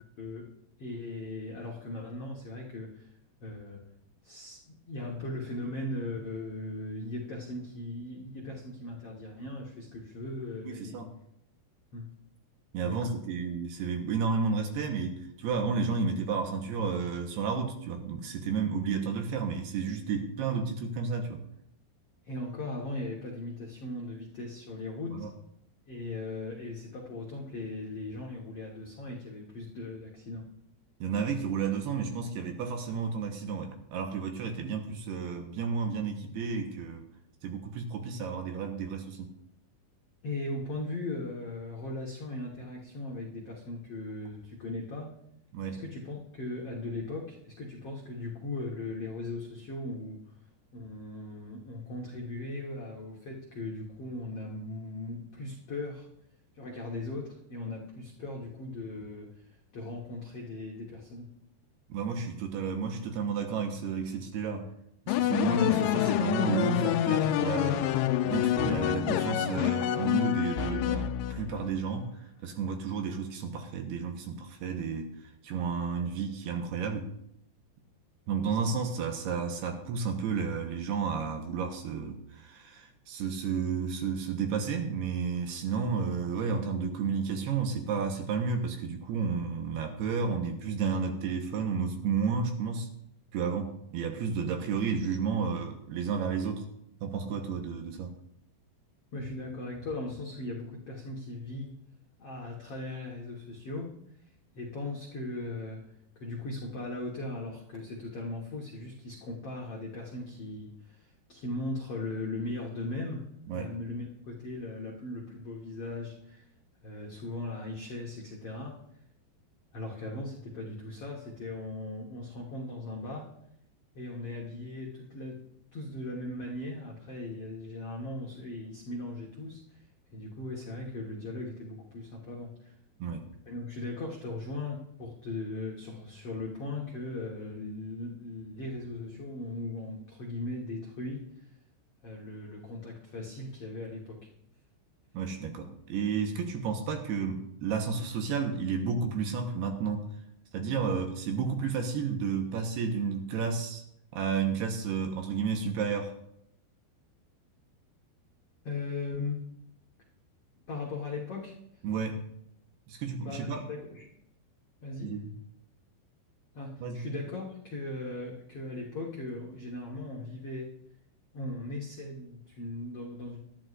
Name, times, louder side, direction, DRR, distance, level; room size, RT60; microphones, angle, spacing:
voice 1, 0.2-0.5 0.8-3.1 3.4-3.8 4.2-11.0 11.9-12.1 12.8-13.1 22.2-25.3 25.9-30.5 34.6-34.8 40.2-45.2 45.8-50.3 50.7-56.1 56.5-59.5 59.7-61.3 99.1-101.8 102.2-104.0 104.5-105.9 106.1-113.3 113.5-116.4 116.8-118.8 119.7-123.3 123.9-125.4 125.7-129.8 130.1-132.7 133.4-141.5 142.0-144.3 158.6-159.5 160.7-161.6 163.2-164.1 164.8-165.2 166.5-170.7 171.3-173.4, left 2 dB, 65° left, -2 dB, 1.4 m, -38 dB
voice 2, 10.7-11.1 12.7-21.4 25.1-25.3 31.0-37.0 37.4-39.3 45.5-45.8 61.9-64.7 65.1-68.0 68.2-72.1 72.4-75.1 75.4-77.1 78.3-92.9 93.3-96.7 97.0-98.1 113.5-113.7 133.0-133.2 145.1-150.1 150.5-153.8 154.1-156.1 161.8-162.2 162.9-163.6 165.0-165.3 166.8-167.1, right 5 dB, 75° right, 4 dB, 3.0 m, -32 dB
sound 1, 65.1-71.7, left 13 dB, 85° left, 2.9 m, -27 dB
19.5 x 12.5 x 2.6 m, 0.75 s
omnidirectional pair, 5.2 m